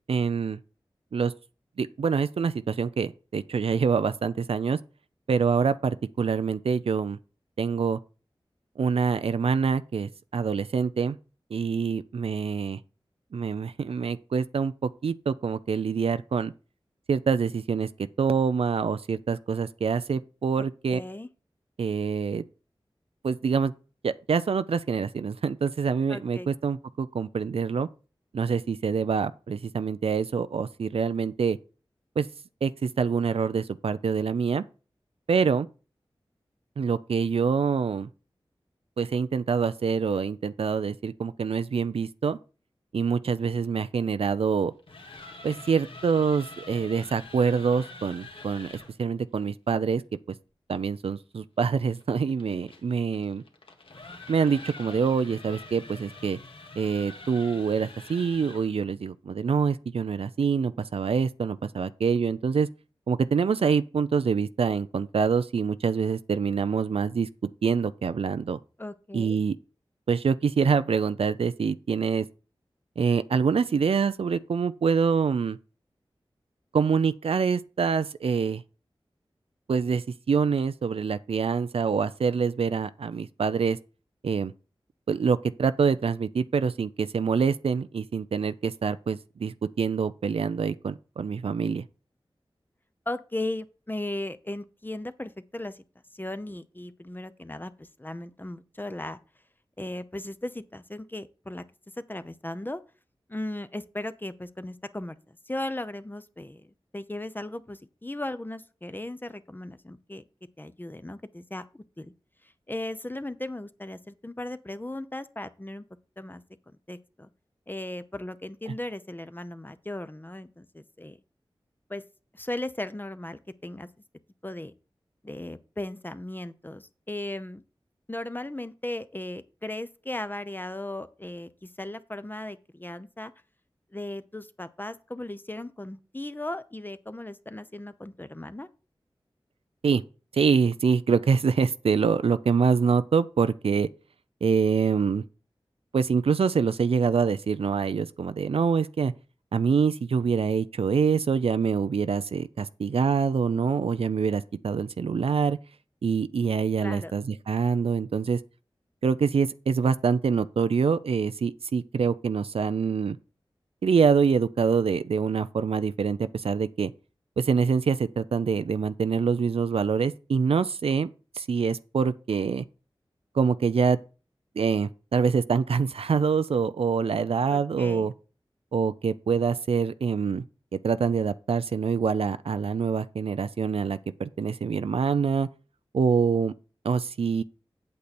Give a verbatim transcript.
En los di bueno, es una situación que, de hecho, ya lleva bastantes años, pero ahora particularmente yo tengo una hermana que es adolescente y me me me me cuesta un poquito como que lidiar con ciertas decisiones que toma o ciertas cosas que hace porque, Okey, eh, pues, digamos, ya ya son otras generaciones, ¿no? Entonces, a mí me me okey. cuesta un poco comprenderlo. No sé si se deba precisamente a eso o si realmente, pues, existe algún error de su parte o de la mía, pero lo que yo, pues, he intentado hacer o he intentado decir como que no es bien visto y muchas veces me ha generado, pues, ciertos, eh, desacuerdos con con especialmente con mis padres, que, pues, también son sus padres, ¿no? Y me me me han dicho como de: "Oye, ¿sabes qué? Pues es que, eh, tú eras así", o y yo les digo como de: "No, es que yo no era así, no pasaba esto, no pasaba aquello". Entonces, como que tenemos ahí puntos de vista encontrados y muchas veces terminamos más discutiendo que hablando. Okey. Y, pues, yo quisiera preguntarte si tienes, eh, algunas ideas sobre cómo puedo, mm, comunicar estas, eh pues, decisiones sobre la crianza o hacerles ver a a mis padres, em, pues, lo que trato de transmitir, pero sin que se molesten y sin tener que estar, pues, discutiendo o peleando ahí con con mi familia. Okey, me entiendo perfecto la situación y y primero que nada, pues, lamento mucho la, eh, pues, esta situación que por la que estés atravesando. Mm, espero que, pues, con esta conversación logremos, eh, te lleves algo positivo, alguna sugerencia, recomendación que que te ayude, ¿no? Que te sea útil. Eh, solamente me gustaría hacerte un par de preguntas para tener un poquito más de contexto. Eh, por lo que entiendo, eres el hermano mayor, ¿no? Entonces, eh pues, suele ser normal que tengas este tipo de de pensamientos. Em, normalmente, eh, ¿crees que ha variado, eh, quizá la forma de crianza de tus papás, cómo lo hicieron contigo y de cómo lo están haciendo con tu hermana? Sí, sí, sí, creo que es, este, lo lo que más noto porque, em, pues, incluso se los he llegado a decir, ¿no?, a ellos como de: "No, es que a mí si yo hubiera hecho eso, ya me hubieras, eh, castigado, ¿no? O ya me hubieras quitado el celular y y a ella la Claro. estás dejando". Entonces, creo que sí es es bastante notorio, eh, sí sí creo que nos han criado y educado de de una forma diferente, a pesar de que, pues, en esencia se tratan de de mantener los mismos valores, y no sé si es porque como que ya, eh, tal vez están cansados o o la edad Okey. o o que pueda ser, em, que tratan de adaptarse, ¿no? Igual a a la nueva generación a la que pertenece mi hermana, o o si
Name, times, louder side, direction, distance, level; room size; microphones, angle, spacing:
voice 1, 0.1-0.6 1.1-1.3 1.8-4.8 5.3-7.2 7.6-8.0 8.8-11.2 11.5-12.8 13.3-16.5 17.1-17.9 18.2-21.0 21.8-22.4 23.2-23.7 24.0-27.9 28.3-31.6 32.2-32.3 32.6-34.6 35.3-35.7 36.8-38.1 39.0-42.4 42.9-44.7 45.4-50.0 50.7-53.4 54.3-56.4 56.8-62.7 63.1-67.3 67.6-68.6 69.1-69.6 70.1-72.3 73.0-75.6 76.7-78.6 79.7-83.8 84.2-84.5 85.1-91.8 118.7-118.8 139.8-140.0 140.3-143.9 144.4-145.2 145.9-149.1 149.5-155.6 156.0-158.4 159.0-163.2 163.8-166.9 167.4-171.1 171.3-172.6 173.3-174.0 174.6-178.1 178.7-180.4 180.7-185.5 185.9-186.5 186.8-187.4, right 6 dB, 90° right, 0.5 m, -25 dB
voice 2, 20.6-21.3 26.1-26.5 68.8-69.4 93.1-95.8 96.1-99.2 99.8-101.6 102.1-102.8 103.3-110.2 110.6-112.1 112.7-115.8 116.2-116.4 116.9-117.3 117.7-121.2 121.9-122.0 122.3-123.9 124.4-124.7 125.2-127.6 128.1-133.3 133.9-138.7 156.8-157.1 177.5-178.1, left 1 dB, 20° left, 0.8 m, -37 dB
sound 1, 44.7-49.0 51.6-58.8, left 2 dB, 70° left, 2.0 m, -46 dB
8.4 x 8.0 x 4.3 m
wide cardioid pair, 70°, 10 cm